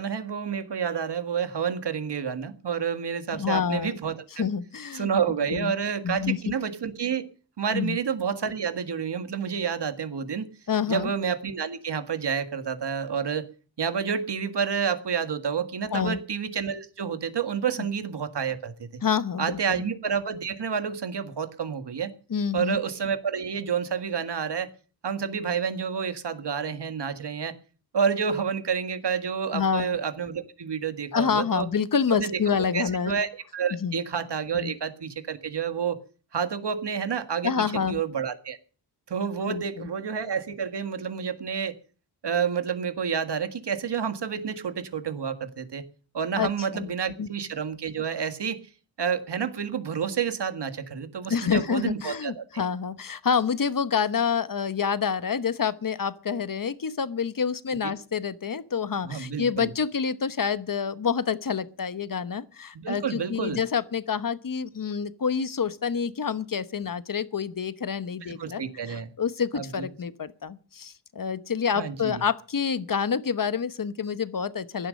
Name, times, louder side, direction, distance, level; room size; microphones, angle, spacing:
voice 1, 0.0-4.4 4.9-7.3 7.6-10.5 10.9-13.5 13.8-19.0 19.4-22.1 22.5-24.7 25.0-27.6 27.9-31.7 32.2-36.0 36.3-38.6 39.1-41.8 42.2-45.9 46.1-48.6 49.0-52.7 59.0-59.7 62.7-63.6 68.2-69.1 69.5-69.9 71.7-72.2, right 7 dB, 70° right, 1.8 m, -29 dB
voice 2, 3.3-3.9 4.4-5.7 6.0-6.4 7.7-8.0 10.7-11.1 15.9-16.2 19.0-19.8 22.3-22.8 29.5-29.9 31.1-33.2 33.8-34.0 34.5-34.7 37.4-38.0 39.5-39.9 46.4-46.9 47.2-47.3 51.3-68.6 68.9-74.9, left 6 dB, 50° left, 1.0 m, -28 dB
16.0 x 12.0 x 6.5 m
wide cardioid pair, 110°, 42 cm